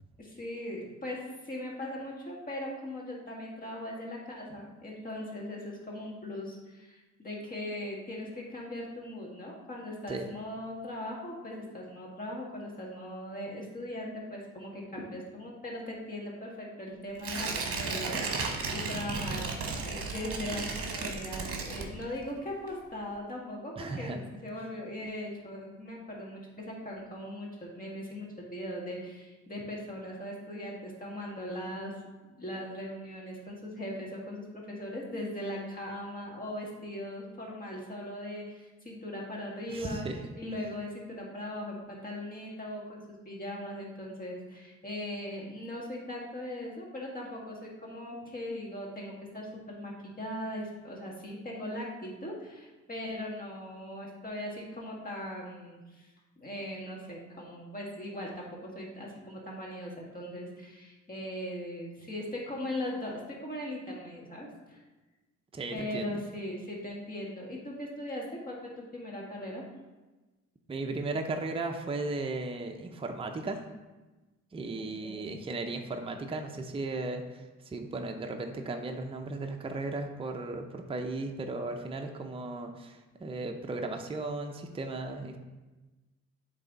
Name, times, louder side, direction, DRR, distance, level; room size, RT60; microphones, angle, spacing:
voice 1, 0.2-19.5 19.8-40.0 40.4-64.8 65.7-69.6 74.8-75.2, left 1 dB, 30° left, -2 dB, 1.8 m, -39 dB
Tearing, 17.2-22.3 22.7-22.8, right 4 dB, 50° right, 1.1 m, -34 dB
voice 2, 23.8-24.2 39.7-40.2 65.5-66.2 70.7-73.6 74.5-85.4, right 3 dB, 20° right, 4 dB, 0.6 m, -36 dB
8.3 x 3.4 x 4.0 m, 1.2 s
cardioid pair, 90°, 30 cm